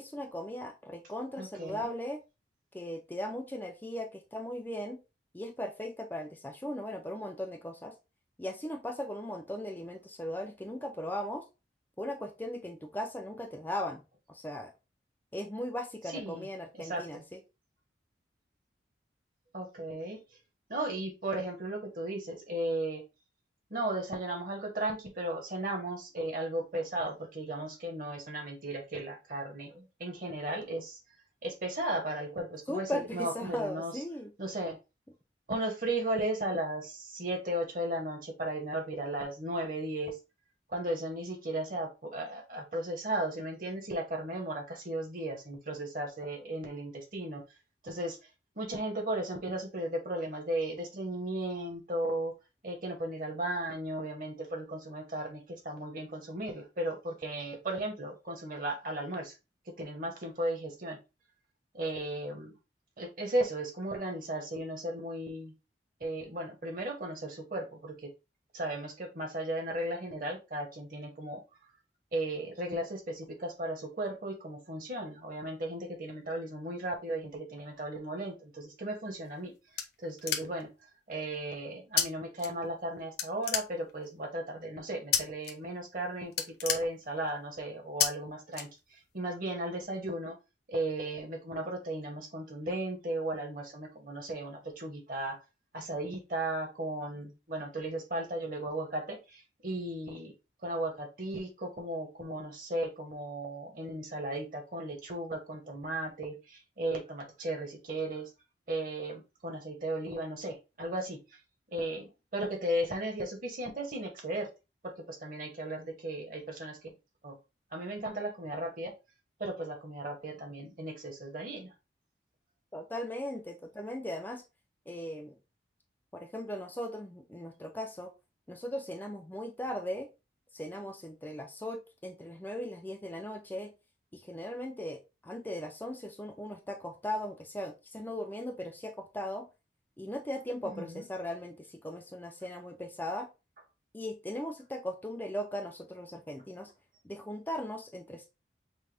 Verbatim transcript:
Es una comida recontra Ok. saludable que te da mucha energía, que está muy bien y es perfecta para el desayuno, bueno, para un montón de cosas. Y así nos pasa con un montón de alimentos saludables que nunca probamos por una cuestión de que en tu casa nunca te las daban. O sea, es muy básica la comida Sí, en Argentina, exacto. ¿sí? Ok. No, y por ejemplo lo que tú dices, eh, no, desayunamos algo tranqui, pero cenamos eh, algo pesado, porque digamos que no es una mentira que la carne en general es, es pesada para el cuerpo. Es como Súper decir, me voy a comer pesado, unos, sí. no sé, unos frijoles a las siete ocho de la noche para irme a dormir a las nueve diez cuando eso ni siquiera se ha, ha- ha procesado, ¿sí me entiendes? Y la carne demora casi dos días en procesarse en el intestino. Entonces, mucha gente por eso empieza a sufrir de problemas de, de estreñimiento, eh, que no pueden ir al baño, obviamente por el consumo de carne, que está muy bien consumirla, pero porque, por ejemplo, consumirla al almuerzo, que tienes más tiempo de digestión. Eh, es eso, es como organizarse y uno ser muy, eh, bueno, primero conocer su cuerpo, porque sabemos que más allá de una regla general, cada quien tiene como eh, reglas específicas para su cuerpo y cómo funciona. Obviamente hay gente que tiene metabolismo muy rápido, hay gente que tiene metabolismo lento, entonces, ¿qué me funciona a mí? Entonces tú dices, bueno, eh, a mí no me cae mal la carne hasta ahora, pero pues voy a tratar de, no sé, meterle menos carne y un poquito de ensalada, no sé, o algo más tranqui. Y más bien al desayuno eh, me como una proteína más contundente o al almuerzo me como, no sé, una pechuguita asadita con, bueno, tú le dices palta, yo le digo aguacate y con aguacatico, como, como no sé, como en ensaladita con lechuga, con tomate, eh, tomate cherry si quieres, eh, con aceite de oliva, no sé, algo así. Eh, pero que te dé esa energía suficiente sin excederte, porque pues también hay que hablar de que hay personas que, oh, a mí me encanta la comida rápida, pero pues la comida rápida también en exceso es dañina. Totalmente, totalmente. Además, eh, por ejemplo, nosotros, en nuestro caso, nosotros cenamos muy tarde, cenamos entre las ocho, entre las nueve y las diez de la noche, y generalmente antes de las once es un- uno está acostado, aunque sea quizás no durmiendo, pero sí acostado, y no te da tiempo a Ujú. procesar realmente si comes una cena muy pesada. Y tenemos esta costumbre loca, nosotros los argentinos, de juntarnos entre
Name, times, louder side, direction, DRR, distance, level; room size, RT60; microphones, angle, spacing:
voice 1, 0.0-2.2 2.7-5.0 5.3-7.9 8.4-11.4 12.0-14.0 14.3-14.7 15.3-17.4 32.7-34.3 122.7-124.4 124.9-125.3 126.1-128.1 128.5-130.1 130.5-133.7 134.1-139.5 140.0-143.3 143.9-146.7 147.0-148.3, left 1 dB, 10° left, 3 dB, 0.4 m, -38 dB
voice 2, 1.4-1.9 16.1-16.5 16.8-17.2 19.5-20.2 20.7-23.0 23.7-31.0 31.4-34.0 34.4-34.8 35.5-40.2 40.7-47.4 47.8-48.2 48.6-52.3 52.6-59.4 59.7-61.0 61.7-62.5 63.0-65.5 66.0-68.1 68.5-71.4 72.1-79.5 80.0-80.7 81.1-86.3 86.6-90.4 90.7-95.4 95.7-100.3 100.6-108.3 108.7-111.2 111.7-114.5 114.8-116.9 117.2-117.4 117.7-118.9 119.4-121.7 140.7-141.1, right 1 dB, 45° right, 2 dB, 1.1 m, -36 dB
sound 1, 79.1-80.8 82.0-82.1 82.4-82.9 83.2-84.1 85.1-85.5 85.9-86.0 86.3-87.4 88.0-88.1 88.5-89.2, left 8 dB, 55° left, 0.8 m, -31 dB
5.5 x 2.2 x 3.3 m, 0.28 s
head